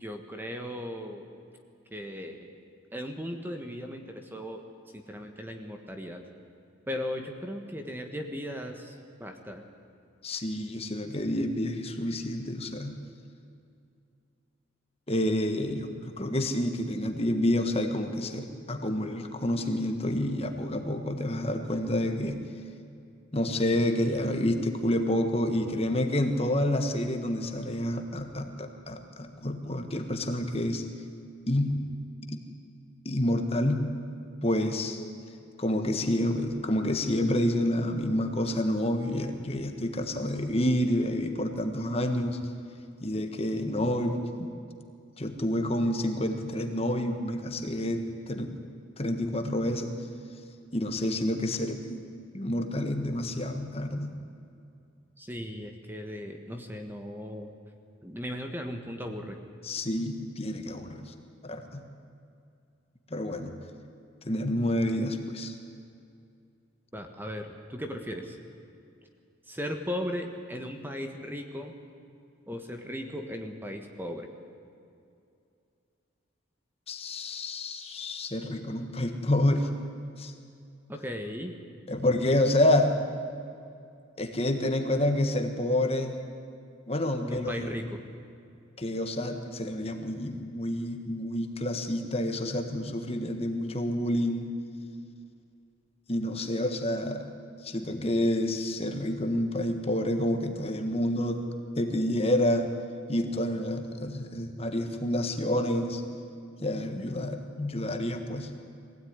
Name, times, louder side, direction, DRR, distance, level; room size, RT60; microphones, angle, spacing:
voice 1, 0.0-1.3 1.9-2.5 2.9-4.6 4.9-6.2 6.9-8.9 9.2-9.6 55.2-57.5 58.0-59.4 66.9-68.4 69.5-71.7 72.5-74.3 80.9-81.6 87.2-88.0, equal, 10° right, 4 dB, 1.4 m, -37 dB
voice 2, 10.2-12.9 15.1-22.4 23.3-30.8 31.5-31.8 32.3-32.4 33.0-33.9 34.4-35.0 35.6-42.4 43.0-44.5 45.2-48.6 49.0-49.9 50.7-52.0 52.3-54.1 59.6-61.1 61.4-61.9 63.1-63.6 64.2-65.6 76.9-79.7 80.2-80.3 81.9-83.0 84.2-86.1 86.9-87.7 88.8-94.5 96.1-97.2 97.6-101.5 101.7-102.7 103.1-106.0 106.6-108.5, left 1 dB, 30° left, 5 dB, 1.5 m, -28 dB
22.5 x 16.5 x 9.6 m, 2.5 s
head